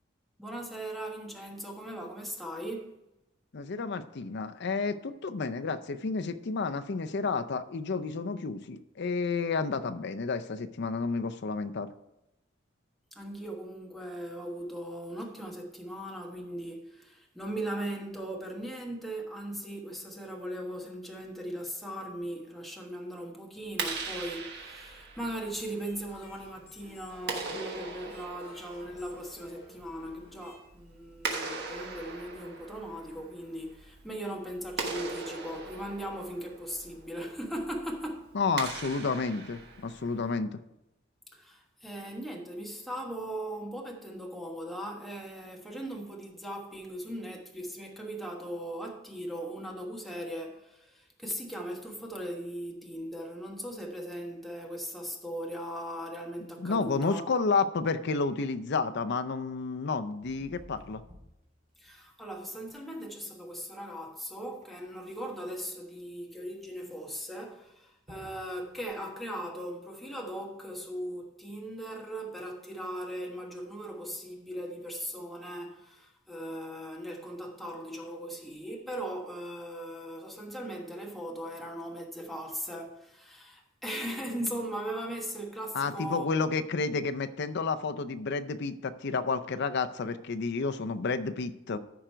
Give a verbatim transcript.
Buonasera Vincenzo, come va? Come stai? Buonasera Martina, eh, tutto bene, grazie. Fine settimana, fine serata, i giochi sono chiusi, è andata bene, dai, sta settimana non mi posso lamentare. Anch'io comunque ho avuto un'ottima settimana, quindi non mi lamento per niente, anzi questa sera volevo semplicemente rilassarmi, lasciarmi andare un pochino, poi magari ci ripensiamo domani mattina a quello che verrà, diciamo, nella prossima settimana, che già mm, comunque il lunedì è un po' traumatico, quindi meglio non pensarci in anticipo, rimandiamo finché è possibile. No, assolutamente, assolutamente. Eh, niente, mi stavo un po' mettendo comoda e facendo un po' di zapping su Netflix mi è capitato a tiro una docuserie che si chiama Il truffatore di Tinder. Non so se è presente questa storia realmente No, conosco accaduta. l'app perché l'ho utilizzata, ma non, no, di che parla? Allora, sostanzialmente c'è stato questo ragazzo, che non ricordo adesso di che origine fosse, eh, che ha creato un profilo ad hoc su Tinder per attirare il maggior numero possibile di persone, eh, nel contattarlo, diciamo così, però eh, sostanzialmente le foto erano mezze false. Insomma, aveva messo il Ah, tipo classico. quello che crede che mettendo la foto di Brad Pitt attira qualche ragazza perché dice io sono Brad Pitt.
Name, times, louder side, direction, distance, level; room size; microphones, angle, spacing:
voice 1, 0.4-3.0 13.1-38.3 41.3-57.2 61.8-86.3, right 1 dB, ahead, 1.3 m, -39 dB
voice 2, 3.5-11.9 38.3-40.6 56.6-61.0 85.7-91.8, left 4 dB, 60° left, 0.6 m, -31 dB
Clapping, 23.6-40.4, right 4 dB, 60° right, 1.3 m, -40 dB
sound 1, 25.6-30.6, left 1 dB, 35° left, 3.7 m, -54 dB
sound 2, 60.2-69.0, equal, 40° right, 3.2 m, -56 dB
13.5 x 5.1 x 4.5 m
head